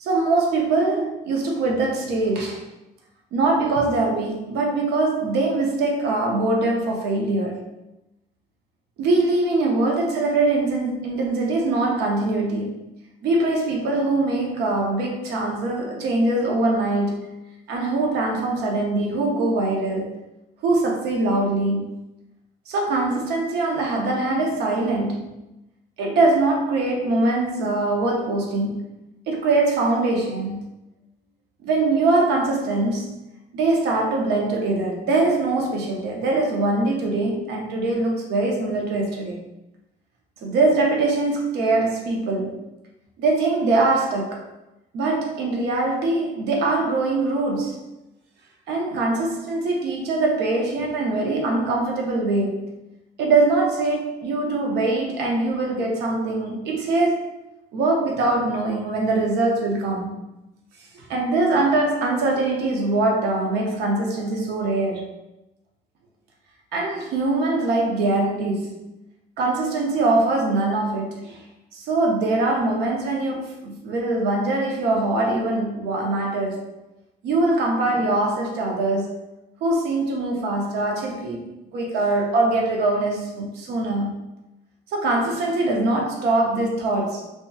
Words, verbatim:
So most people used to quit that stage, not because they are weak, but because they mistake uh, boredom for failure. We live in a world that celebrates inten- intensity is not continuity. We praise people who make uh, big chances, changes overnight and who transform suddenly, who go viral, who succeed loudly. So, consistency, on the other hand, is silent. It does not create moments uh, worth posting, it creates foundation. When you are consistent, they start to blend together. There is no special day, there is one day today, and today looks very similar to yesterday. So, this repetition scares people. They think they are stuck, but in reality, they are growing roots. And consistency teaches the patient in very uncomfortable way. It does not say you to wait and you will get something. It says work without knowing when the results will come. And this under- uncertainty is what uh, makes consistency so rare. And humans like guarantees. Consistency offers none of it. So there are moments when you f- will wonder if your heart even wa- matters. You will compare yourself to others who seem to move faster, achieve qui- quicker, or get recognized sooner. So consistency does not stop these thoughts.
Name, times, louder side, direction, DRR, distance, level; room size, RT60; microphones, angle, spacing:
voice 1, 0.0-2.6 3.3-7.7 9.0-12.9 13.2-17.4 17.7-20.2 20.6-21.9 22.7-25.3 26.0-29.0 29.3-30.7 31.6-33.2 33.5-39.4 40.4-42.6 43.2-44.4 44.9-47.8 48.7-52.7 53.2-57.4 57.7-60.2 60.9-65.1 66.7-68.9 69.4-71.4 71.7-76.7 77.2-79.2 79.6-81.5 81.7-84.2 84.9-87.3, right 2 dB, 75° right, 0 dB, 0.6 m, -22 dB
2.7 x 2.2 x 2.3 m, 0.95 s
cardioid pair, 110°, 17 cm